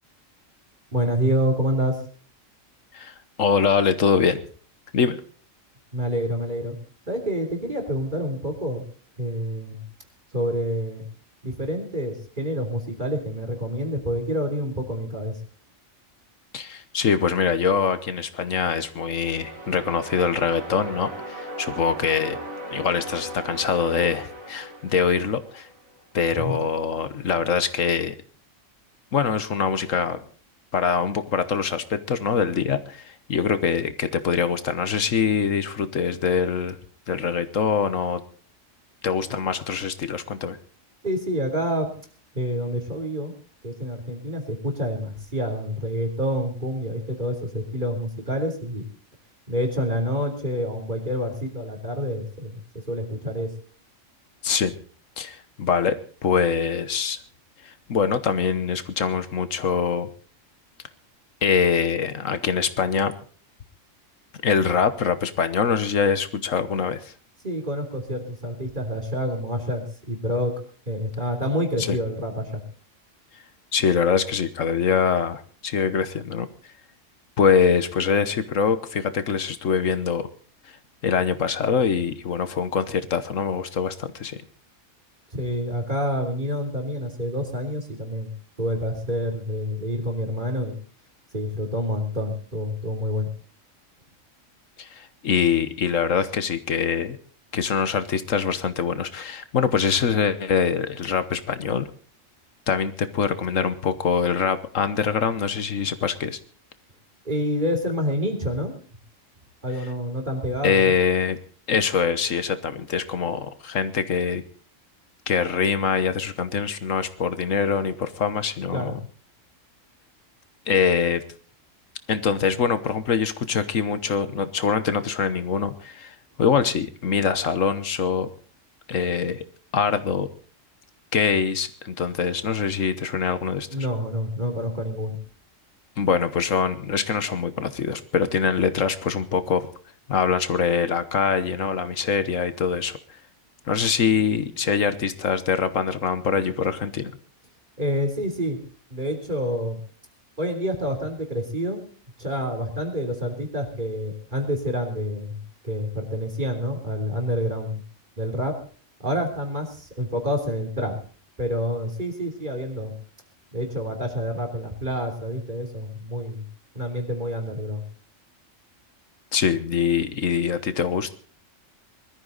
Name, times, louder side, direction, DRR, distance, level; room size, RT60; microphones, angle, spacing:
voice 1, 0.9-2.0 5.9-6.8 7.1-8.8 9.2-9.8 10.3-11.1 11.4-15.3 26.4-26.6 41.0-41.9 42.4-43.3 43.6-48.8 49.5-52.6 52.9-53.5 67.4-70.5 70.9-72.6 85.3-88.3 88.6-90.8 91.3-93.3 107.3-108.7 109.6-110.9 118.7-118.9 133.7-135.2 147.8-148.6 148.9-149.8 150.4-151.9 152.2-155.4 155.6-157.8 158.2-158.6 159.0-161.0 161.4-163.0 163.5-166.4 166.8-167.8, equal, 35° right, 3 dB, 3.5 m, -27 dB
voice 2, 2.9-4.4 4.9-5.2 16.5-22.4 22.7-25.7 26.1-28.1 29.1-30.2 30.7-36.8 37.1-38.2 39.0-40.6 54.4-54.7 55.2-57.2 57.6-60.1 61.4-63.1 64.4-67.1 71.9-72.0 73.7-76.5 77.4-80.3 81.0-84.4 94.8-97.2 97.5-101.9 102.7-106.4 110.6-111.4 111.7-114.4 115.3-119.0 120.7-121.2 122.1-128.3 128.9-129.4 129.7-130.3 131.1-133.9 136.0-139.7 140.1-143.0 143.7-147.1 169.3-171.1, left 6 dB, 75° left, 12 dB, 1.4 m, -24 dB
sound 1, 18.9-26.0, right 1 dB, 90° right, 4.6 m, -38 dB
21.0 x 13.5 x 4.0 m, 0.42 s
omnidirectional pair, 1.4 m